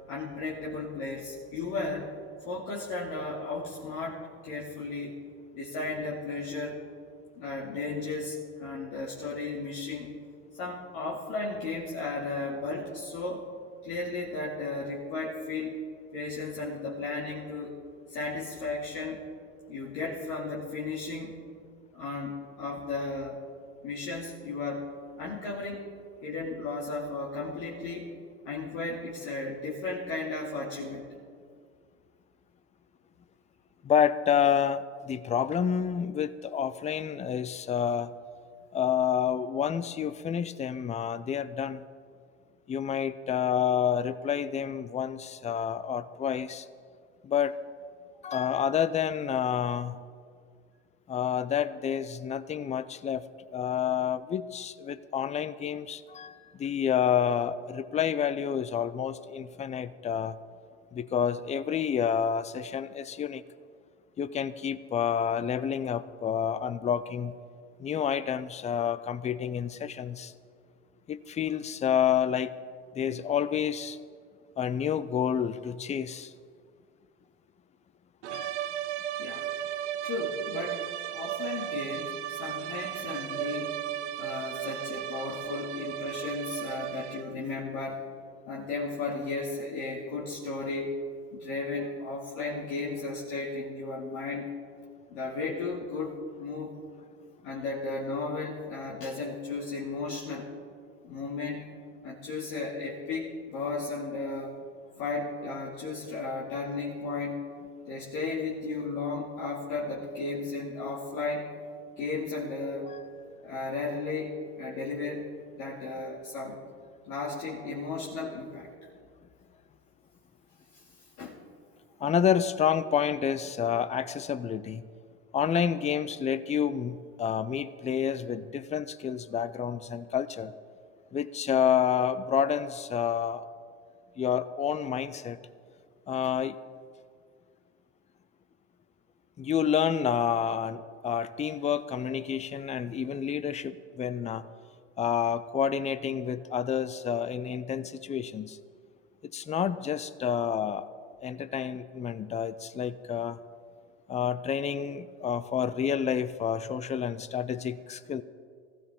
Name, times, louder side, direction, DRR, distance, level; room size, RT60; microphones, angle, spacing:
voice 1, 0.1-2.1 2.4-5.1 5.5-6.8 7.4-10.1 10.5-13.5 13.8-15.8 16.1-17.8 18.1-19.2 19.7-21.4 21.9-23.4 23.8-24.9 25.2-25.8 26.2-28.1 28.4-31.0 79.2-79.5 80.0-80.8 81.1-83.8 84.2-88.1 88.5-90.9 91.3-94.5 95.1-96.8 97.4-100.5 101.0-101.7 102.0-104.6 105.0-107.4 107.9-111.5 112.0-112.9 113.4-115.3 115.6-116.6 117.1-118.7 120.7-120.8 121.2-121.4, left 3 dB, 55° left, -5 dB, 2.5 m, -35 dB
voice 2, 33.8-38.1 38.7-41.8 42.7-46.7 47.2-47.6 48.2-50.0 51.1-53.3 53.5-60.4 60.9-63.4 64.2-67.4 67.8-70.3 71.1-72.5 72.9-74.0 74.6-76.3 78.3-78.7 112.9-113.0 122.0-124.8 125.3-130.5 131.1-133.5 134.2-135.4 136.1-136.6 139.4-144.5 145.0-148.6 149.3-150.9 151.2-153.4 154.1-158.2, left 8 dB, 20° left, 16 dB, 0.6 m, -29 dB
sound 1, 78.2-87.4, right 12 dB, 75° right, 0.7 m, -35 dB
19.0 x 15.5 x 3.7 m, 2.1 s
hypercardioid pair, 90°, 35 cm